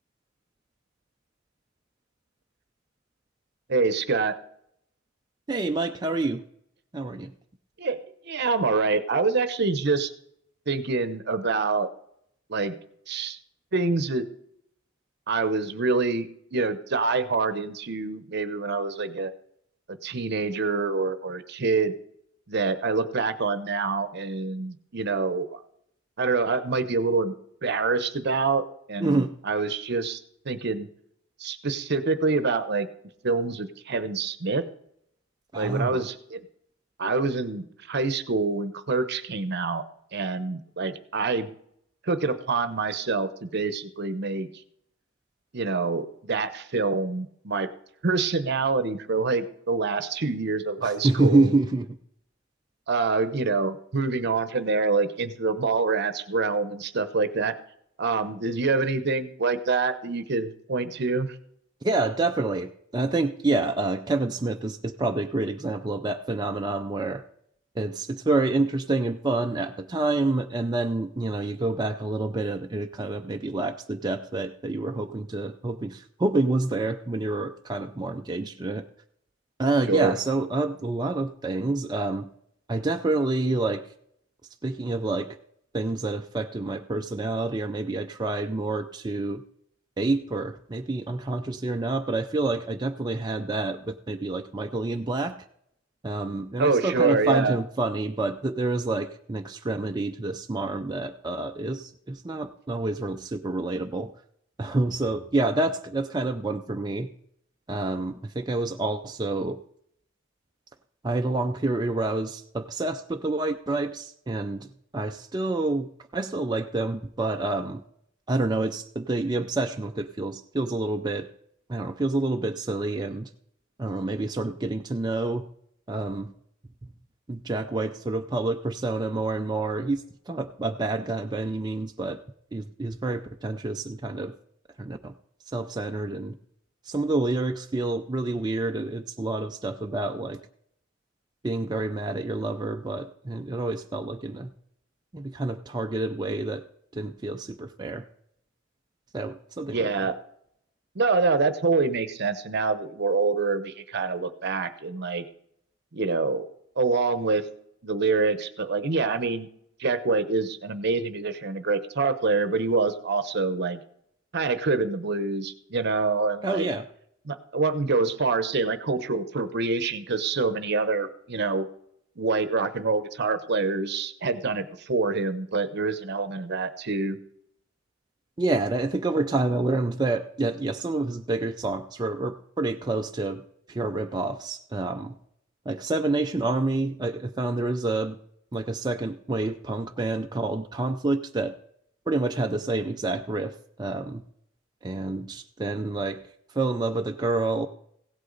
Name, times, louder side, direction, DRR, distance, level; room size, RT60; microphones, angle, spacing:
voice 1, 3.7-4.4 7.8-10.1 10.7-11.9 12.5-12.8 13.1-13.4 13.7-14.2 15.3-19.3 20.0-21.9 22.5-25.6 26.2-27.3 27.6-30.9 31.4-32.9 33.2-34.6 35.5-36.5 37.0-39.8 40.1-41.5 42.1-44.5 45.5-47.7 48.0-51.5 52.9-57.5 58.0-61.3 79.9-80.1 96.6-97.6 149.7-150.1 150.9-155.2 155.9-156.5 156.8-157.4 157.8-159.5 159.8-163.8 164.3-166.7 167.3-171.7 172.2-177.2, right 4 dB, 55° right, 12 dB, 0.8 m, -26 dB
voice 2, 5.5-6.4 6.9-7.3 29.0-29.4 35.5-36.0 50.8-51.9 61.8-67.2 67.8-78.8 79.6-82.3 82.7-83.9 84.6-85.4 85.7-89.4 90.0-95.3 96.0-104.1 104.6-107.1 107.7-109.6 111.0-114.7 114.9-117.8 118.3-121.3 121.7-123.3 123.8-125.5 125.9-126.3 127.3-132.2 132.5-134.3 134.8-135.1 135.5-136.4 136.8-140.4 141.4-144.5 145.1-146.6 146.9-148.0 149.1-150.1 166.4-166.8 178.4-183.4 183.7-185.2 185.7-188.2 188.5-191.5 192.1-194.2 194.8-196.2 196.5-197.7, right 2 dB, 20° right, 3 dB, 0.5 m, -28 dB
16.5 x 8.3 x 3.9 m, 0.70 s
head